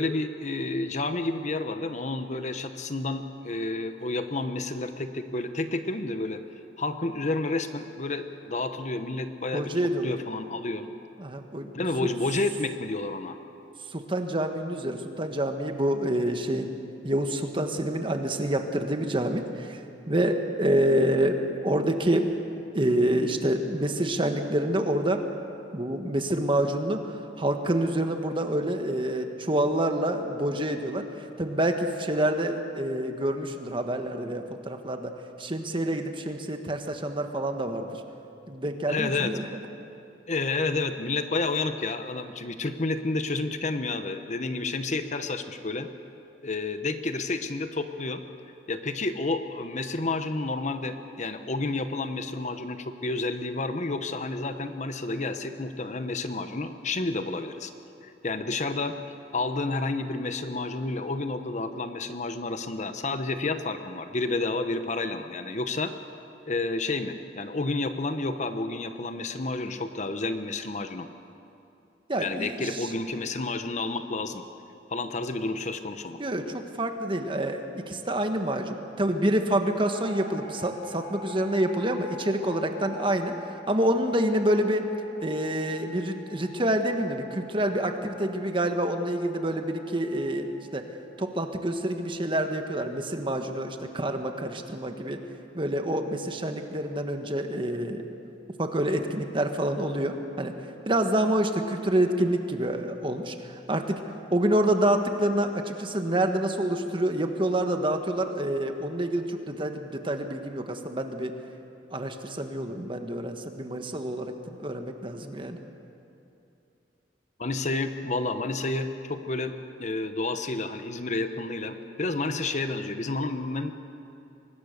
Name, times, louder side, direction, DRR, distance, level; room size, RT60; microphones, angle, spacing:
voice 1, 0.0-6.4 6.8-9.7 10.0-10.9 11.7-13.4 38.9-39.3 40.3-45.9 46.4-48.2 48.7-57.7 58.0-59.0 59.3-65.9 66.5-71.1 72.2-74.4 74.9-76.2 117.4-119.5 119.8-123.7, left 3 dB, 40° left, 8 dB, 1.0 m, -30 dB
voice 2, 9.5-10.2 11.2-11.7 12.0-12.1 13.9-16.7 17.0-22.3 22.7-25.2 25.7-35.1 35.4-38.0 38.5-39.5 72.1-72.9 76.2-84.9 85.2-90.9 91.2-95.2 95.5-98.1 98.6-100.5 100.8-111.3 111.9-115.6, right 1 dB, 30° right, 6 dB, 1.4 m, -27 dB
sound 1, 79.8-91.0, left 3 dB, 75° left, 4.6 m, -46 dB
24.0 x 19.5 x 6.6 m, 2.7 s
head